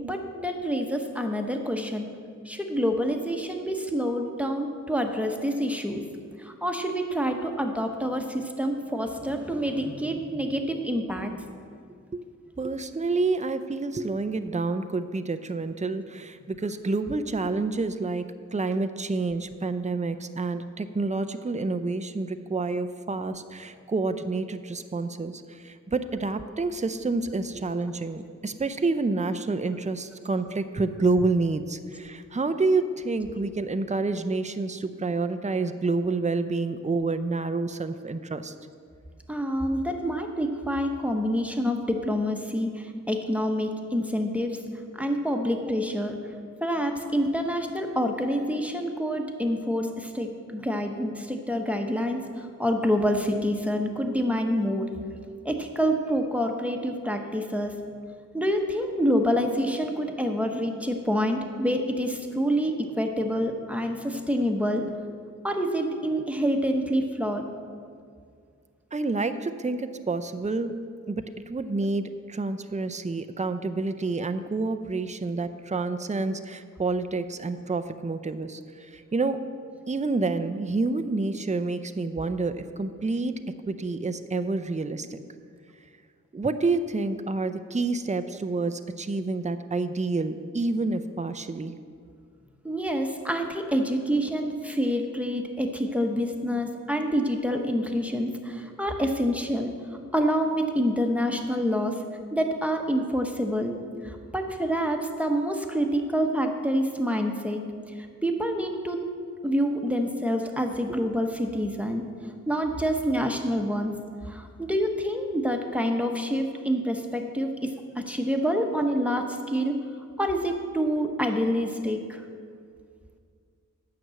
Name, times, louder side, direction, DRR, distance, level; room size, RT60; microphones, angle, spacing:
voice 1, 0.1-2.1 2.4-6.0 6.4-11.3 39.3-44.6 45.0-46.1 46.6-55.0 55.4-57.8 58.3-64.8 65.4-67.5 92.6-99.7 100.1-102.0 102.3-103.8 104.0-107.6 108.0-109.0 109.4-112.1 112.5-113.9 114.3-119.8 120.2-122.2, equal, 5° right, 3 dB, 1.0 m, -27 dB
voice 2, 12.6-18.3 18.5-38.5 68.9-70.8 71.1-79.4 79.9-83.3 83.7-85.2 86.3-91.8 110.9-111.0, right 3 dB, 25° right, 10 dB, 0.5 m, -28 dB
9.3 x 6.0 x 7.6 m, 2.2 s
wide cardioid pair, 45°, 31 cm